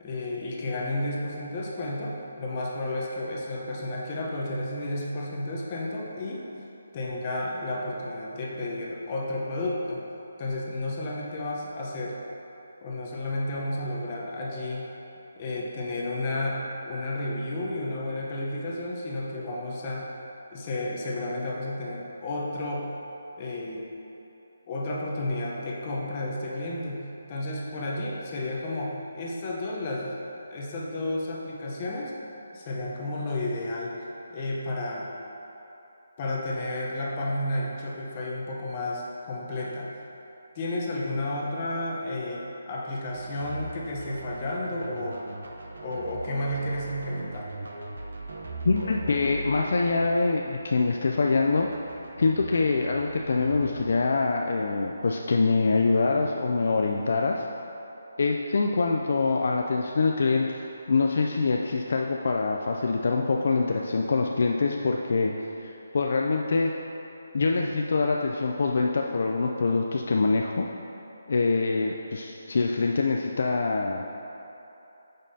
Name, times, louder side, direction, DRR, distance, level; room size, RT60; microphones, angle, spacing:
voice 1, 0.0-6.4 6.9-10.0 10.4-12.2 12.8-14.9 15.4-20.1 20.5-23.0 23.4-23.9 24.7-30.1 30.5-32.1 32.5-33.9 34.3-35.1 36.2-39.9 40.5-45.2 45.8-47.5, left 1 dB, 25° left, -4 dB, 0.8 m, -32 dB
sound 1, 43.1-53.9, right 2 dB, 85° right, 0.9 m, -40 dB
voice 2, 48.6-51.7 52.2-57.4 58.2-60.6 60.9-66.7 67.3-70.7 71.3-74.2, left 3 dB, 55° left, 1 dB, 0.3 m, -25 dB
8.9 x 5.2 x 2.8 m, 3.0 s
hypercardioid pair, 170°, 0 cm